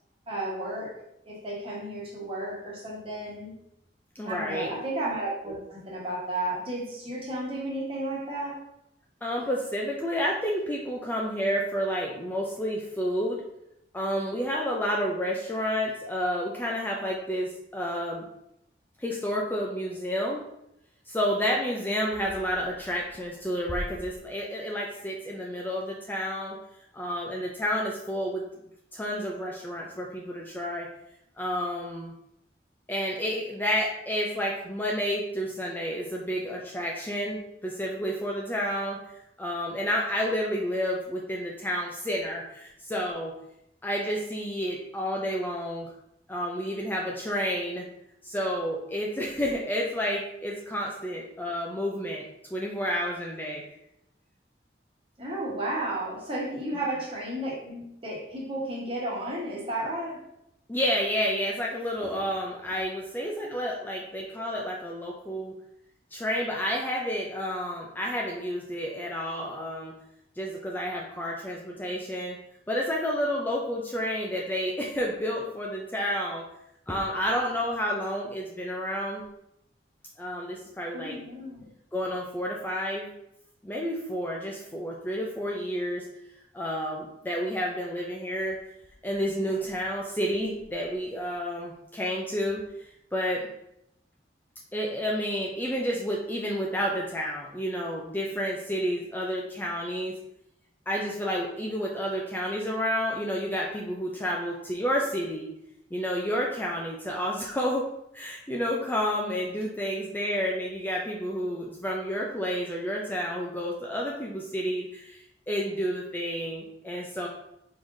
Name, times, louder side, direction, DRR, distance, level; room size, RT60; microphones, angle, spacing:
voice 1, 0.3-1.0 1.2-3.5 4.2-8.6 22.2-22.3 55.2-60.2 80.9-81.7, right 1 dB, 30° right, -4 dB, 1.3 m, -33 dB
voice 2, 4.2-4.7 9.2-13.4 13.9-18.3 19.0-20.5 21.1-26.6 26.9-28.4 28.9-30.9 31.4-32.1 32.9-39.0 39.4-43.3 43.8-45.9 46.3-47.9 48.2-52.2 52.5-53.6 60.7-65.5 66.1-69.9 70.4-72.4 72.7-76.4 76.9-79.2 80.2-81.2 81.9-83.1 83.6-86.0 86.5-88.6 89.0-92.6 93.1-93.5 94.7-100.2 100.9-105.5 105.9-107.9 108.1-117.3, equal, 10° left, -2 dB, 0.4 m, -30 dB
4.7 x 3.8 x 2.6 m, 0.80 s
head